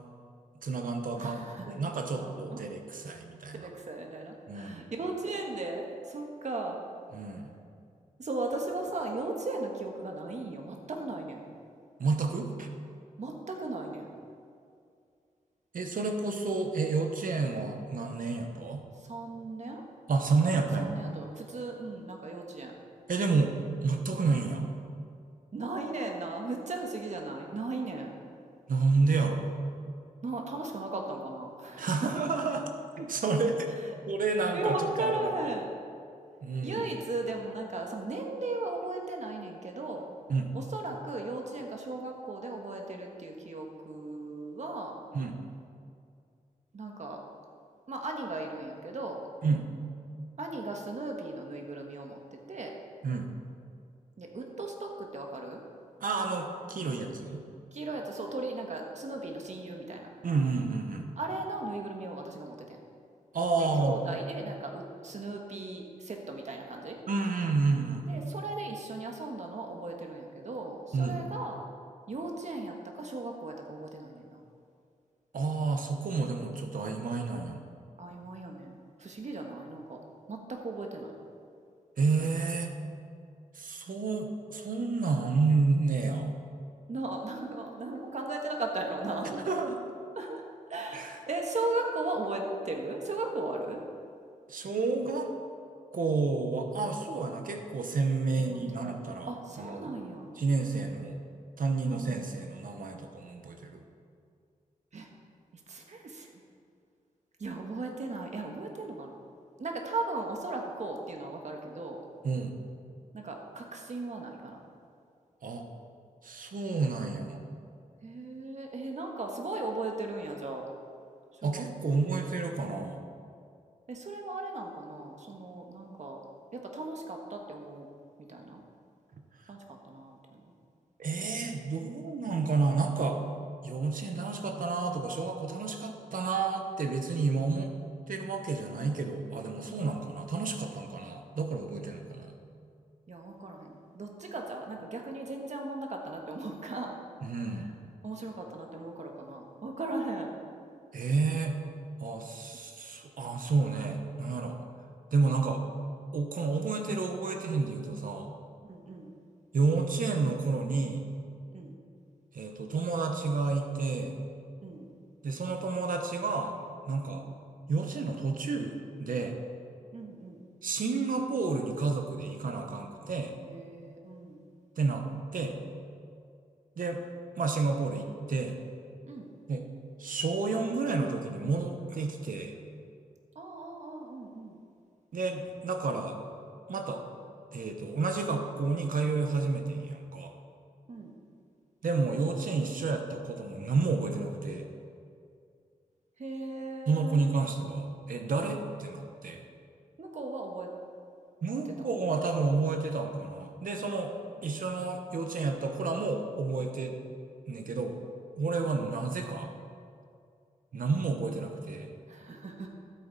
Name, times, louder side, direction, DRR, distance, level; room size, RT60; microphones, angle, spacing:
voice 1, 0.6-3.7 4.5-4.8 7.1-7.5 12.0-12.7 15.7-18.8 20.1-20.9 23.1-24.7 28.7-29.5 31.8-32.7 33.0-33.7 34.1-35.3 36.4-36.9 40.3-40.5 45.1-45.4 49.4-49.7 53.0-53.3 56.0-57.4 60.2-61.1 63.3-64.0 67.1-68.1 70.9-71.2 75.3-77.6 82.0-82.7 83.5-86.3 89.2-89.8 90.9-91.2 94.5-95.3 95.9-99.3 99.6-99.9 100.4-101.2 101.6-103.8 112.2-112.5 115.4-115.6 116.2-117.4 121.4-123.0 131.0-133.2 133.6-137.7 138.1-142.3 147.2-147.7 150.9-151.6 152.0-154.6 155.1-155.6 156.1-158.3 159.5-161.0 162.3-164.2 165.2-166.5 166.9-167.2 167.7-169.4 170.6-173.3 174.8-175.0 175.3-175.6 176.8-177.0 177.4-178.6 179.5-179.7 180.0-182.5 185.1-186.2 186.7-187.1 187.5-190.3 191.8-194.7 196.9-199.4 201.4-204.1 204.4-206.9 207.5-208.0 208.4-209.5 210.7-211.9, right 4 dB, 70° right, 5 dB, 1.0 m, -30 dB
voice 2, 1.2-1.7 2.2-2.7 3.5-6.8 8.2-11.4 13.2-14.1 19.0-19.8 20.4-22.7 25.5-28.2 30.2-32.1 33.8-34.0 34.5-35.7 36.6-40.1 40.5-44.9 46.7-47.2 47.9-49.2 50.4-52.2 52.5-52.7 54.2-55.6 57.7-60.1 61.2-62.8 63.6-67.0 68.0-71.6 72.1-74.4 78.0-80.0 80.3-81.1 86.9-89.3 90.1-90.4 90.7-93.8 98.4-100.3 101.8-102.3 104.9-105.1 105.7-106.3 107.4-109.2 109.6-112.0 113.1-114.6 118.0-120.6 121.4-122.4 123.9-126.2 126.5-127.9 128.3-128.6 129.5-130.5 139.8-140.0 143.1-147.0 147.6-147.7 148.0-150.3 158.6-159.1 161.5-161.7 164.6-164.9 167.1-167.3 169.9-170.4 173.4-174.4 179.0-179.3 183.3-184.6 190.9-191.1 196.2-197.4 200.0-200.7 201.8-201.9 204.7-204.9 206.7-206.8 212.1-212.7, right 2 dB, 55° right, 2 dB, 1.4 m, -37 dB
13.0 x 8.4 x 4.1 m, 2.3 s
wide cardioid pair, 90°, 14 cm